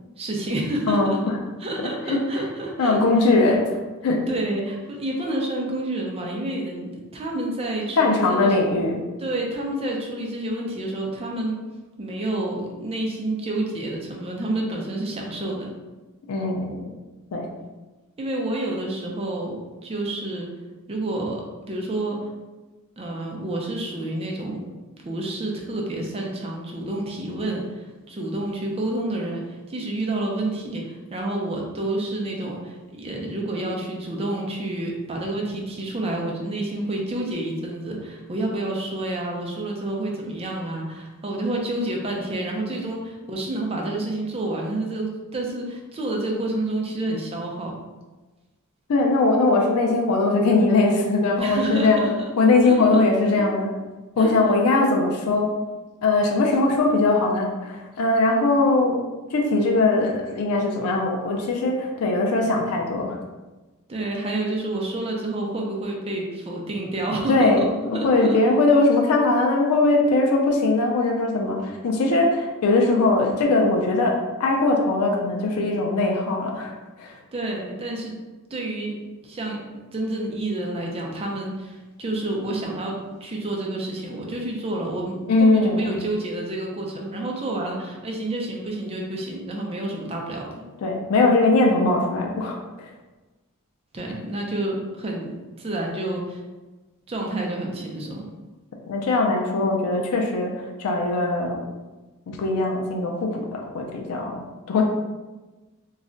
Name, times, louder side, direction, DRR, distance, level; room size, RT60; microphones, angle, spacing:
voice 1, 0.2-1.2 1.6-3.0 4.2-8.5 9.2-11.6 12.0-15.7 18.2-20.5 20.9-22.3 23.0-24.6 25.0-47.7 51.4-52.1 52.6-53.0 54.2-54.3 63.9-67.7 67.9-68.4 77.3-78.1 78.5-79.0 79.2-79.6 79.9-90.5 93.9-96.4 97.1-98.3, right 1 dB, 25° right, -1 dB, 0.4 m, -29 dB
voice 2, 1.8-2.2 2.8-4.2 8.0-9.0 16.3-16.8 17.3-17.5 48.9-53.7 54.2-55.5 56.0-59.0 59.3-63.2 67.3-77.2 85.3-85.9 90.8-92.9 98.9-101.6 102.3-104.8, left 2 dB, 90° left, 1 dB, 0.4 m, -21 dB
2.4 x 2.1 x 3.7 m, 1.2 s
head